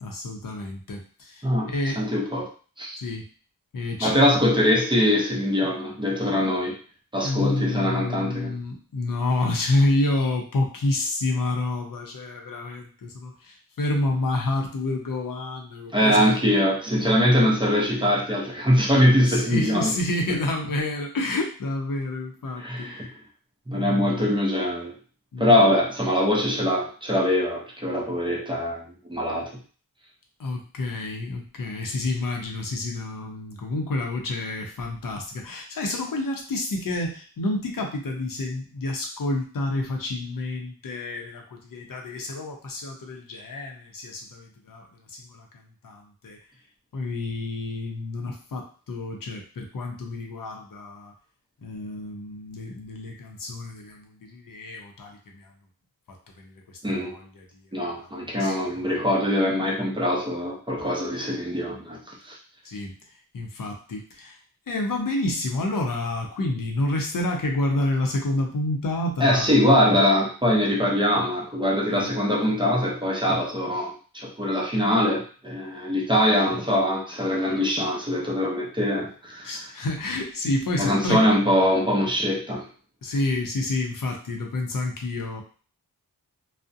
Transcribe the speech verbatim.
assolutamente. Ah, E, senti un po'. sì, e Ma te ci... l'ascolteresti Celine Dion, detto tra noi? L'ascolti, sei una cantante? Mm, no, cioè io pochissima roba, cioè veramente sono fermo a My Heart Will Go On, Eh, cose... anch'io. Sinceramente non saprei citarti altre canzoni di Celine Sì, Dion. sì, davvero, davvero, infatti. Non è molto il mio genere. Però, vabbè, insomma, la voce ce l'ha, ce l'aveva, perché ora poveretta è malata. Ok, ok, sì, sì, immagino, sì, sì, no, comunque la voce è fantastica. Sai, sono quegli artisti che non ti capita di, sen- di ascoltare facilmente nella quotidianità, devi essere proprio appassionato del genere, sì, assolutamente della, della singola cantante. Poi non ha fatto, cioè, per quanto mi riguarda, ehm, de- delle canzoni, degli album di rilievo, tali che mi hanno fatto venire questa Mm. voglia di No, anche io non mi ascoltarsi. ricordo di aver mai comprato qualcosa di Celine Dion, ecco. Sì, infatti. E va benissimo, allora quindi non resterà che guardare la seconda Eh puntata. sì, guarda, poi ne riparliamo, ecco, guardati la seconda puntata e poi sabato c'è pure la finale. Eh, L'Italia, non so, se avrà grandi chance, detto te lo mettere. Sì, poi La canzone è sempre... un po', un po' moscetta. Sì, sì, sì, infatti lo penso anch'io.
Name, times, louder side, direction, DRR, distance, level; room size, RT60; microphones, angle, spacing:
voice 1, 0.0-2.0 3.0-3.3 3.7-4.2 7.2-16.4 17.2-17.3 19.3-22.9 23.7-24.3 25.3-25.6 30.4-46.4 46.9-51.1 51.6-55.5 56.4-57.4 58.0-58.1 58.4-58.6 62.6-62.9 63.3-64.4 64.7-69.7 71.9-72.1 79.4-81.3 83.0-85.4, left 2 dB, 65° left, 2 dB, 0.6 m, -29 dB
voice 2, 1.4-2.5 2.8-3.0 4.0-6.8 7.1-8.6 15.9-20.0 20.3-20.4 22.6-23.2 23.7-24.9 25.4-29.5 56.8-57.2 57.7-62.4 69.2-79.5 80.8-82.7, left 1 dB, 15° right, -2 dB, 0.6 m, -23 dB
2.4 x 2.0 x 2.6 m, 0.39 s
wide cardioid pair, 80°, 36 cm